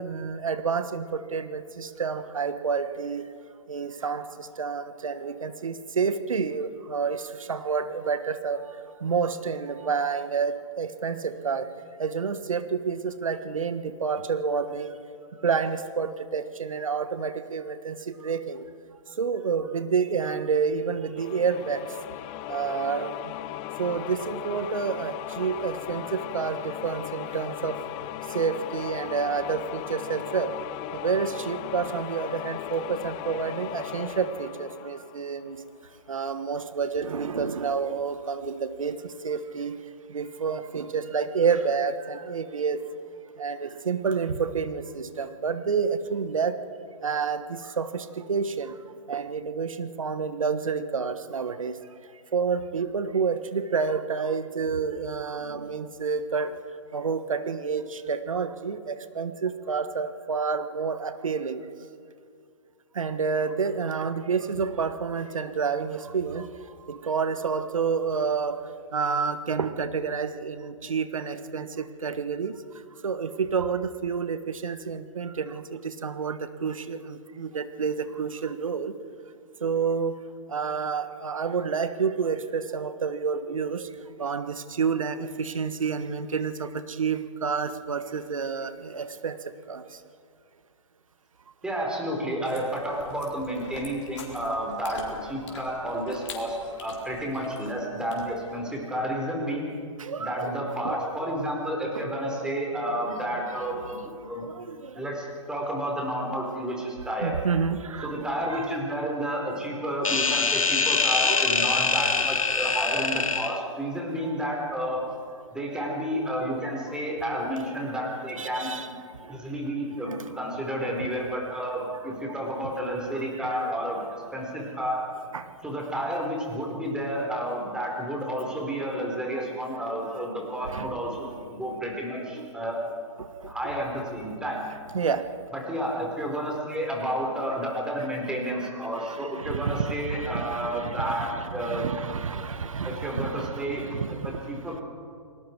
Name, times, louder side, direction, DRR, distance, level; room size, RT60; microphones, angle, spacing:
voice 1, 0.0-3.2 3.7-8.6 9.0-11.7 12.0-14.9 15.4-18.6 19.2-21.8 22.5-23.2 23.8-27.8 28.3-30.5 30.9-35.6 36.1-39.0 39.2-39.8 40.1-42.8 43.4-46.6 47.0-48.8 49.1-51.7 52.3-56.5 56.9-61.6 62.9-66.5 66.9-68.6 68.9-72.5 73.0-78.9 79.6-80.2 80.5-83.9 84.2-89.4 89.7-89.8 100.0-101.3 101.9-102.1 103.8-103.9 104.4-104.9 107.2-108.2 108.5-108.7 111.2-112.3 114.3-114.4 117.5-117.9 118.4-118.9 120.1-120.2 120.8-120.9 123.1-123.7 125.3-125.4 130.7-131.0 132.4-132.5 133.6-133.7 134.9-135.3 138.9-144.3, right 5 dB, 80° right, 11 dB, 1.3 m, -29 dB
sound 1, 21.2-35.8, left 14 dB, 30° left, 0.7 m, -37 dB
voice 2, 91.6-99.7 100.2-104.5 104.9-107.3 108.1-115.0 115.5-119.0 119.3-124.0 124.3-125.0 125.6-132.8 133.4-134.6 135.5-141.9 142.8-143.8 144.2-144.8, equal, 5° right, -2 dB, 4.5 m, -31 dB
Chewing mastication, 92.4-98.6, left 4 dB, 60° left, 4.1 m, -45 dB
sound 2, 110.1-113.6, left 4 dB, 90° left, 1.4 m, -24 dB
29.5 x 20.0 x 4.7 m, 2.3 s
hypercardioid pair, 130°, 17 cm